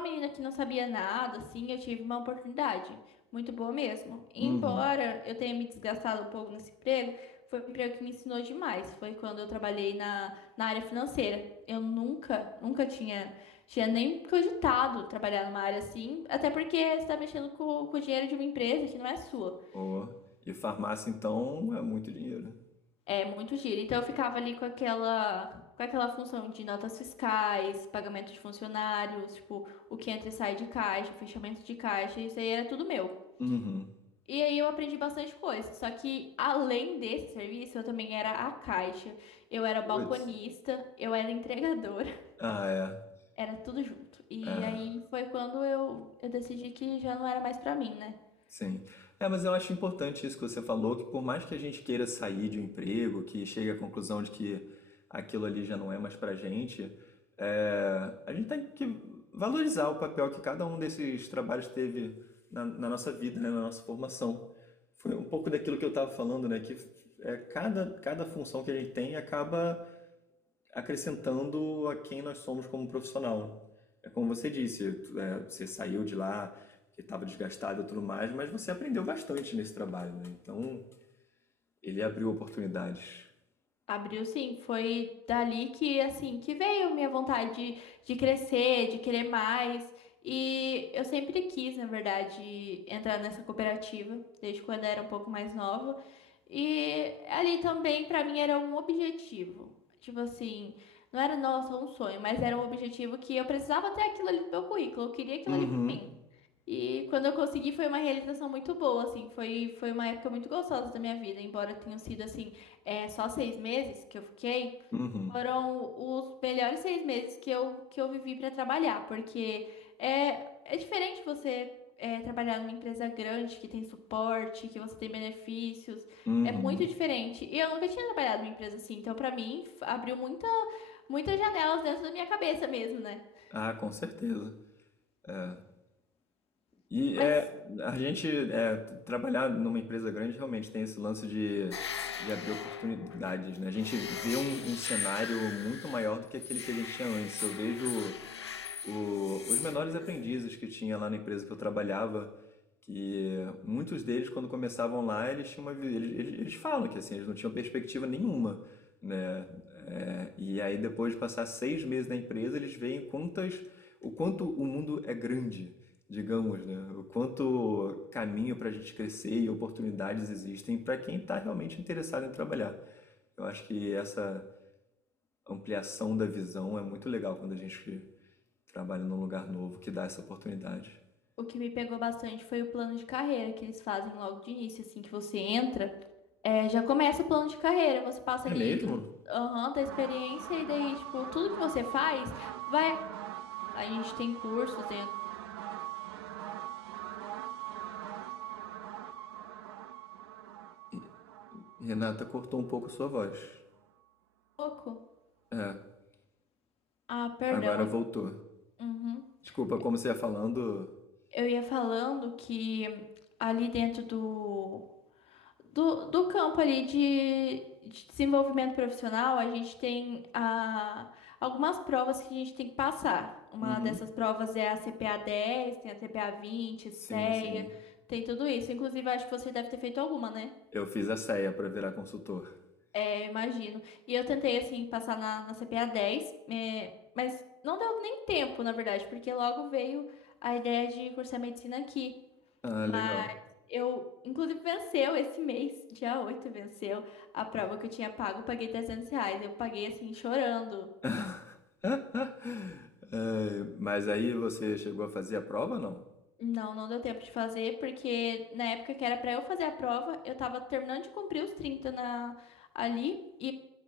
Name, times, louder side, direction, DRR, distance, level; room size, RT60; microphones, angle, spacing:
voice 1, 0.0-3.0 3.3-19.6 23.1-33.2 34.3-42.2 43.4-44.0 44.3-48.2 83.9-99.7 100.0-106.1 106.7-114.7 115.3-121.7 122.0-133.4 137.1-137.3 181.4-186.0 186.4-189.0 189.3-192.9 193.7-195.1 204.6-205.0 207.1-207.9 208.8-209.6 211.3-213.1 213.4-214.8 215.3-230.6 232.9-237.4 237.6-240.1 240.4-242.1 242.8-243.3 243.7-250.9 256.4-263.5, left 8 dB, 45° left, 8 dB, 1.4 m, -33 dB
voice 2, 4.4-4.9 19.7-20.1 20.5-22.5 33.4-33.9 39.8-40.1 42.4-43.0 44.4-44.8 48.5-54.6 55.1-56.9 57.4-62.1 62.5-64.4 65.0-66.8 67.2-69.8 70.7-73.5 74.0-76.7 77.1-80.8 81.8-83.3 105.5-106.0 114.9-115.3 126.3-126.9 133.5-134.5 135.2-135.6 136.9-141.8 142.2-148.1 148.8-152.3 152.9-158.8 159.0-165.7 166.1-173.1 173.4-174.4 175.5-178.0 178.7-181.0 188.5-189.1 200.9-201.0 201.5-203.6 205.5-205.8 207.5-208.4 209.4-210.9 223.6-224.0 227.0-227.7 230.7-232.5 242.6-243.3 251.0-251.6 251.8-256.0, left 4 dB, 20° left, 5 dB, 1.4 m, -34 dB
sound 1, 141.7-146.1 146.4-150.5, left 8 dB, 90° left, 0.4 m, -39 dB
sound 2, 189.8-203.4, right 13 dB, 70° right, 0.6 m, -42 dB
9.7 x 8.0 x 6.4 m, 0.93 s
hypercardioid pair, 70°, 14 cm